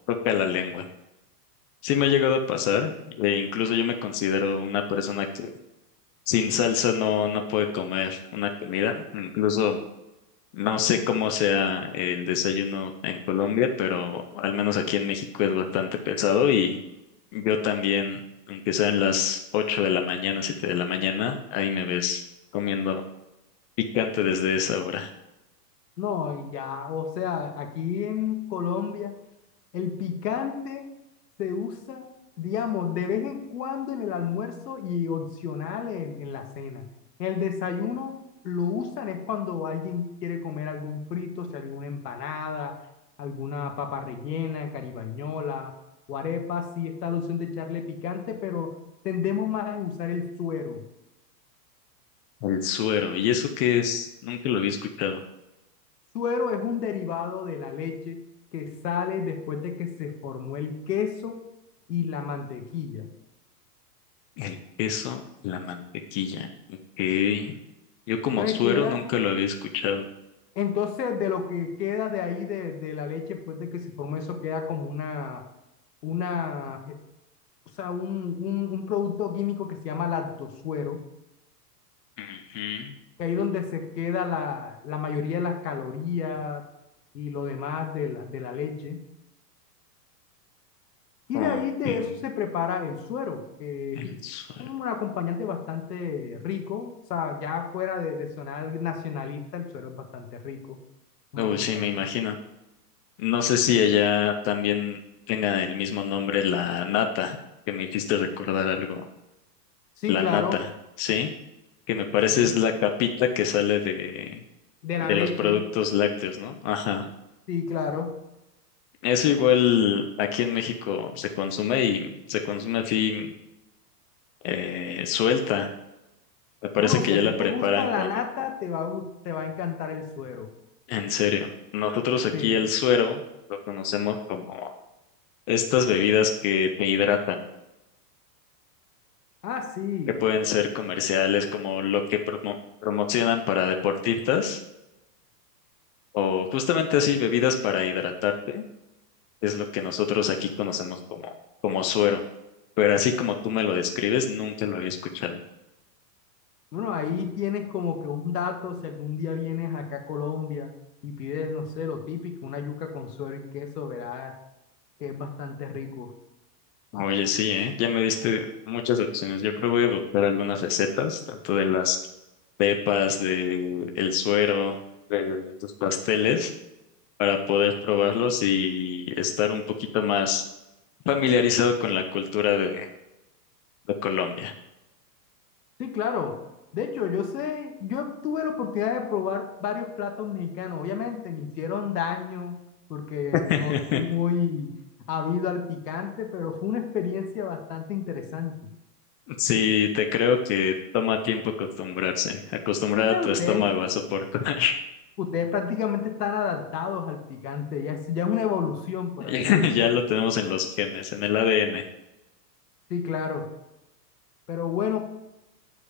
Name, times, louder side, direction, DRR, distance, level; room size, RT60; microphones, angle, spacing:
voice 1, 0.1-0.8 1.8-5.5 6.3-9.8 10.5-16.8 17.3-18.2 18.5-22.2 22.5-23.0 23.9-25.1 52.4-55.2 64.4-65.8 66.1-67.5 68.1-70.1 82.2-82.9 91.3-92.0 93.9-94.6 101.4-102.4 103.2-105.0 105.3-107.4 107.7-109.1 110.1-110.7 111.0-111.3 111.9-114.4 115.1-117.1 119.0-123.3 124.4-125.7 126.7-128.1 130.9-133.2 133.7-134.7 135.5-137.4 140.2-142.5 142.8-144.6 146.1-148.6 149.4-151.3 151.6-152.2 152.8-155.4 166.9-172.0 172.6-174.8 175.1-176.5 177.2-180.4 181.1-182.9 184.0-184.5 193.3-194.0 199.3-204.7 209.3-211.8, left 8 dB, 25° left, 5 dB, 0.5 m, -25 dB
voice 2, 26.0-29.1 29.7-30.9 31.4-32.1 32.4-36.9 37.2-38.1 38.4-42.8 43.2-45.7 46.1-48.7 49.0-50.8 56.1-58.2 58.5-61.4 61.9-63.1 68.4-69.0 70.5-75.4 76.0-77.0 77.8-81.0 83.2-86.6 87.1-89.0 91.3-94.1 94.6-100.8 101.3-102.1 110.0-110.6 112.3-112.5 114.8-115.7 117.5-118.1 126.8-130.5 132.3-132.6 139.4-140.2 156.7-160.7 161.0-164.3 165.0-166.1 185.8-186.4 186.7-192.6 192.9-194.7 195.1-198.5 203.0-203.7 205.2-209.6 212.9-213.5 214.5-215.0, left 7 dB, 70° left, 4 dB, 1.7 m, -30 dB
8.6 x 5.0 x 4.9 m, 0.92 s
hypercardioid pair, 130°, 50 cm